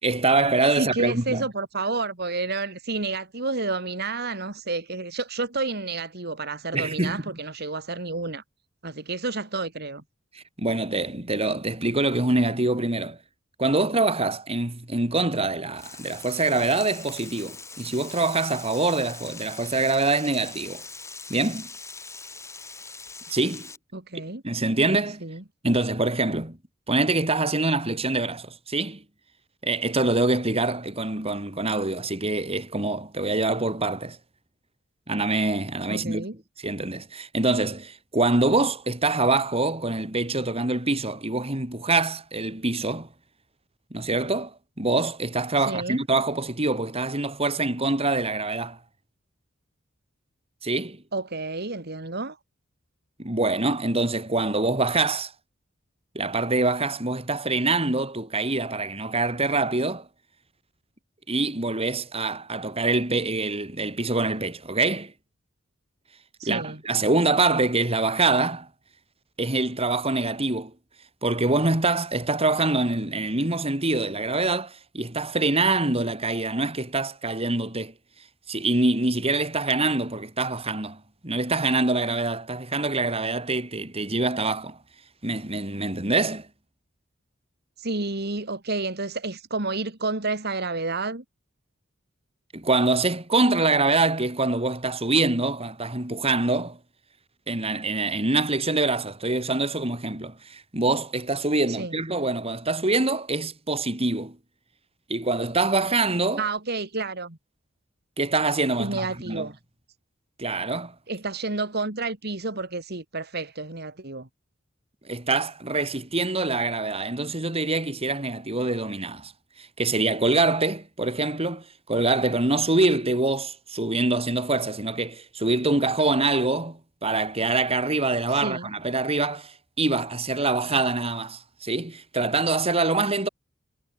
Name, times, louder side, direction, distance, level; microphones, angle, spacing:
voice 1, 0.0-1.4 6.7-7.4 10.3-13.2 13.6-20.8 21.3-21.7 23.3-23.7 24.4-25.2 25.6-26.6 26.9-29.0 29.6-34.2 35.1-43.1 43.9-48.8 50.6-51.0 53.2-55.3 56.1-60.1 61.3-65.1 66.4-68.7 69.4-70.7 71.2-77.9 78.5-84.8 85.2-86.5 92.5-96.8 97.5-104.4 105.1-106.4 108.2-109.5 110.4-110.9 115.0-119.3 119.6-133.3, right 2 dB, 30° right, 4.4 m, -25 dB
voice 2, 0.8-8.4 8.8-10.0 23.9-24.4 25.2-25.4 35.9-36.3 45.7-46.0 51.1-52.4 66.4-66.8 87.8-91.2 101.7-101.9 106.4-107.4 108.8-109.6 111.1-114.3 128.3-128.7, right 3 dB, 55° right, 2.9 m, -30 dB
Frying (food), 15.8-23.8, left 4 dB, 15° left, 3.6 m, -42 dB
head